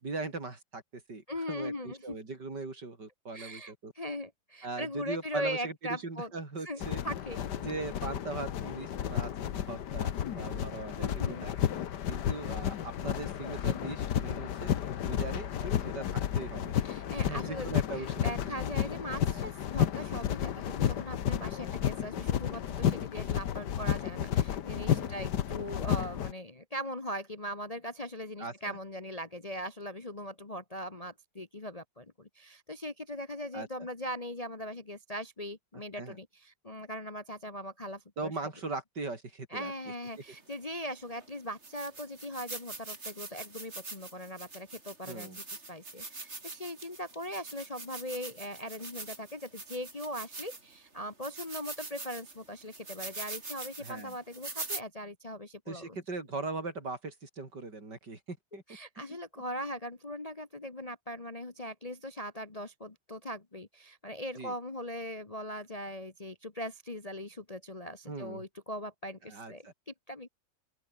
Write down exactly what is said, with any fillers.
বিনা মাছ থাকতেছি কোন হুম, একটা হুম। উৎসবে যেকোনো উৎসব হোক পহেলা বৈশাখ হোক। হ্যাঁ, আ মানে ঘুরে যদিও ফিরে পহেলা ওই বৈশাখের একটা ট্র্যাডিশনটা পদ হচ্ছে থাকে। যে পান্তা ভাত, ইলিশ মাছ, ভর্তা বা বড়া এগুলো থাকে। কিন্তু আ আপনাদের সিগনেচার ডিশ সেটা হচ্ছে বিরিয়ানি সেটা থাকতেই হবে। হ্যাঁ, হ্যাঁ, আসলে যেকোনো একটা উৎসবে। দেখা যায় যে মাছ ভর্তা সবই থাকে। কিন্তু যখন আপনার বাসায় একটা গেস্ট আসবে শুধুমাত্র তো সেটি দিয়ে আপ্যায়ন করা যায় না। জিনিসটা একটু আ মানে কেমন হয় কিংবা আমাদের কাছে আসলে জিনিসটা আচ্ছা। কেমন জানি লাগে যে আসলে আমি শুধুমাত্র ভর্তা মাছ দিয়ে কিভাবে আপ্যায়ন করি। তো সেক্ষেত্রে দেখা যায় যেহেতু আচ্ছা। আমরা জানি যে আমাদের বাসায় গেস্ট আসবেই আ হ্যাঁ। ম্যান্ডেটরি। উম কারণ আমার চাচা, মামা, খালা, তো ফুফুরা মাংস সবাই রাখতেই হয় সেক্ষেত্রে হ্যাঁ, আরকি। হ্যাঁ, হ্যাঁ, যে যেই আসুক এটলিস্ট বাচ্চারা তো যেটি হয় যে ভর্তা-টর্তা এগুলো তো একদমই পছন্দ করে না। বাচ্চারা খেতেও পারে না হুম। একটু স্পাইসি। তো সেই চিন্তা করে আসলে সবভাবেই অ্যা অ্যারেঞ্জমেন্ট টা থাকে যাতে যে কেউ আসলেই আ পছন্দ মতো প্রেফারেন্স মতো আসলে খেতে পারে। যার ইচ্ছা হবে সে পান্তা হ্যাঁ। ভাত এগুলো খাবে আর যার ইচ্ছা হবে সে তো পোলাও সেক্ষেত্রে লুচি। ঘরোয়াভাবে একটা বাফেট সিস্টেম করে দেন নাকি? আসলে করা হয় কারণ পুরান ঢাকায় আপনি দেখবেন আপ্যায়ন মানে হচ্ছে এটলিস্ট তো সাত, আট, দশ পদ তো থাকবেই। মানে এর জি। কম হলে বলা যায় যে একটু প্রেস্টিজিয়াল ইস্যু তে চলে আসে যে হুম। ও একটু কম আপ্যায়ন করছে। আচ্ছা। কিপটামি।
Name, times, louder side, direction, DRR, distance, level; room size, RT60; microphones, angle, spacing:
voice 1, 0.0-3.9 4.6-7.0 7.6-9.3 9.7-11.7 12.1-14.8 15.1-16.0 16.4-16.7 17.3-18.6 19.3-19.5 24.9-25.2 28.4-28.8 33.5-33.9 36.0-36.2 38.2-39.7 45.1-45.4 53.8-54.1 55.7-58.6 58.9-59.2 64.4-64.5 68.1-68.4 69.2-69.7, right 3 dB, 60° right, 5.1 m, -40 dB
voice 2, 1.3-2.2 3.3-6.3 6.6-7.5 11.0-11.4 16.8-38.3 39.5-56.0 58.7-70.3, equal, 20° left, 1.4 m, -40 dB
sound 1, 6.8-26.3, left 9 dB, 65° left, 1.7 m, -32 dB
sound 2, 40.5-40.6 41.2-41.3 41.6-50.8 51.2-54.8, right 3 dB, 35° right, 3.5 m, -43 dB
open air
omnidirectional pair, 2.1 m